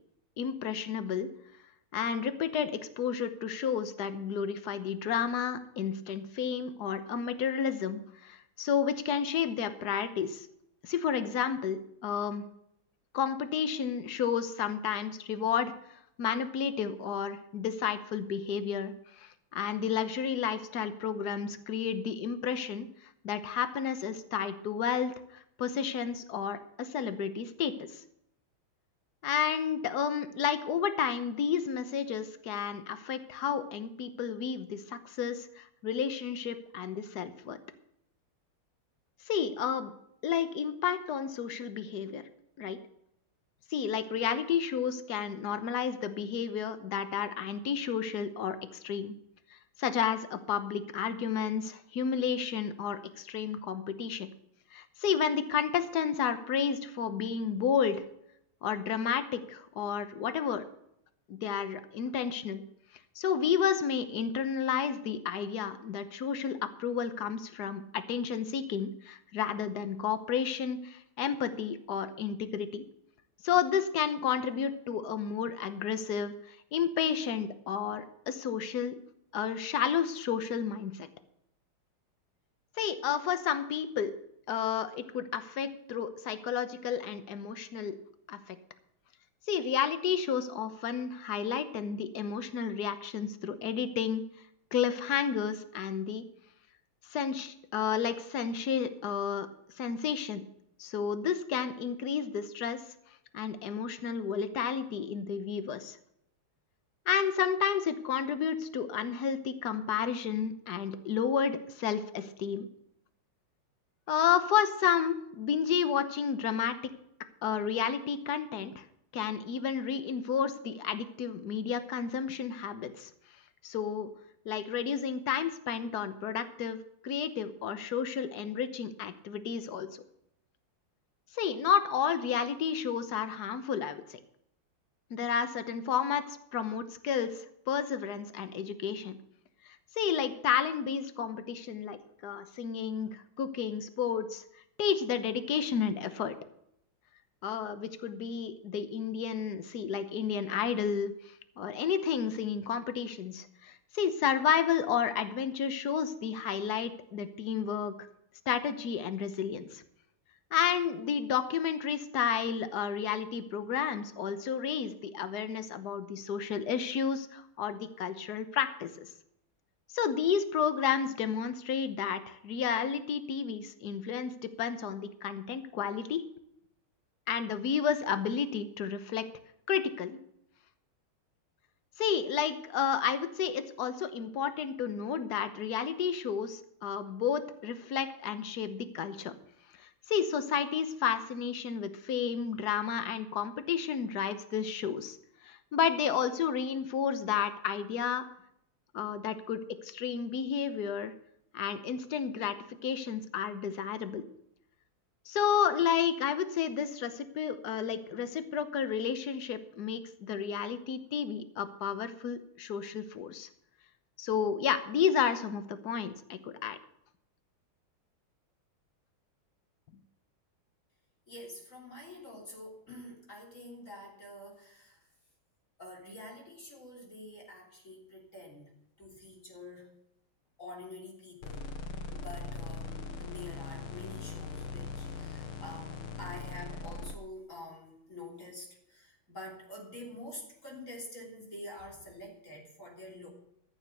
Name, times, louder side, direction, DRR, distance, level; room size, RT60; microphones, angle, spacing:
voice 1, 0.4-1.3 1.9-10.5 10.8-12.4 13.1-15.7 16.2-22.9 23.2-28.0 29.2-37.6 39.3-39.9 40.2-42.3 42.6-42.8 43.7-49.1 49.5-54.3 54.7-58.0 58.6-60.6 61.3-62.6 63.1-72.9 73.4-79.0 79.3-81.1 82.8-84.1 84.5-88.0 88.3-88.6 89.5-94.2 94.7-96.2 97.1-99.5 99.8-100.4 100.8-102.8 103.3-106.0 107.1-112.7 114.1-116.9 117.4-118.8 119.1-123.1 123.6-124.1 124.4-126.8 127.0-130.0 131.3-134.2 135.1-139.2 139.7-144.4 144.8-146.3 147.4-157.9 158.5-159.8 160.5-169.1 169.9-176.2 177.3-179.2 179.7-180.2 182.0-189.3 189.8-195.2 195.4-198.3 198.9-201.1 201.5-204.2 205.3-213.5 214.2-216.8, left 8 dB, 55° left, 11 dB, 1.4 m, -31 dB
voice 2, 221.3-225.0 225.8-228.7 229.0-229.9 230.6-231.7 232.1-243.3, left 2 dB, 35° left, 0 dB, 3.6 m, -47 dB
sound 1, 231.4-237.2, left 4 dB, 80° left, 2.1 m, -40 dB
14.5 x 7.5 x 6.8 m, 0.76 s
omnidirectional pair, 2.4 m